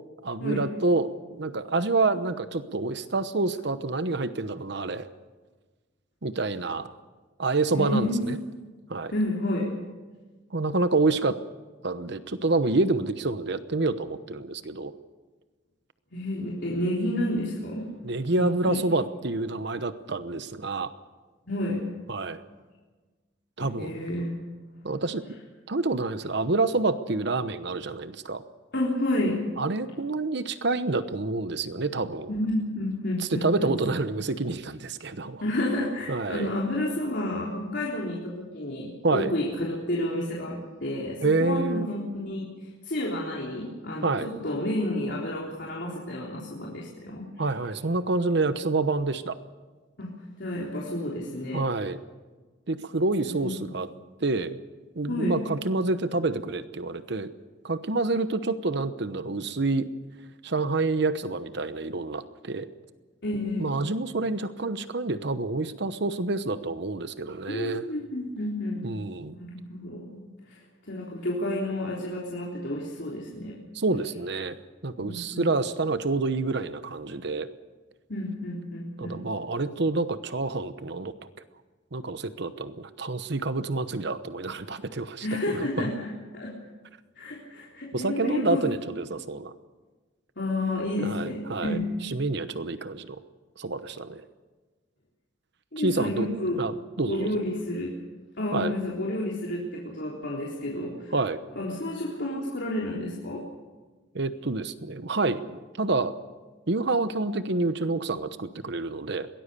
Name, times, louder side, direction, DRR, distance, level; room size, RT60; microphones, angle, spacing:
voice 1, 0.2-5.1 6.2-6.9 7.4-8.4 8.9-9.1 10.5-11.4 11.8-14.9 18.0-20.9 22.1-22.4 23.6-24.0 24.8-25.2 25.7-28.4 29.6-32.3 33.2-35.4 36.1-36.5 39.0-39.3 41.2-41.9 44.0-44.3 47.4-49.3 51.5-52.0 52.7-53.9 54.2-54.6 55.0-57.3 57.6-59.9 60.4-62.7 63.6-67.9 68.8-69.4 73.7-74.6 74.8-77.5 79.0-81.1 81.9-85.9 87.9-89.5 91.0-93.2 93.6-94.2 95.8-96.3 96.6-97.4 98.5-98.7 101.1-101.4 104.1-106.1 106.7-109.3, right 3 dB, 60° right, 11 dB, 1.0 m, -28 dB
voice 2, 7.7-8.5 9.1-9.7 16.1-17.9 18.4-18.8 21.5-21.9 23.6-24.5 28.7-29.4 32.3-33.7 35.4-42.5 42.8-47.3 50.0-50.1 50.4-51.6 53.3-53.6 55.1-55.4 63.2-63.8 67.5-68.9 69.4-70.2 70.5-73.6 75.0-75.5 78.1-79.3 85.2-86.6 87.2-88.7 90.4-91.9 95.7-96.6 97.1-97.9 98.4-101.1 101.5-103.4, left 1 dB, 60° left, -3 dB, 3.7 m, -30 dB
23.0 x 18.5 x 6.9 m, 1.3 s
head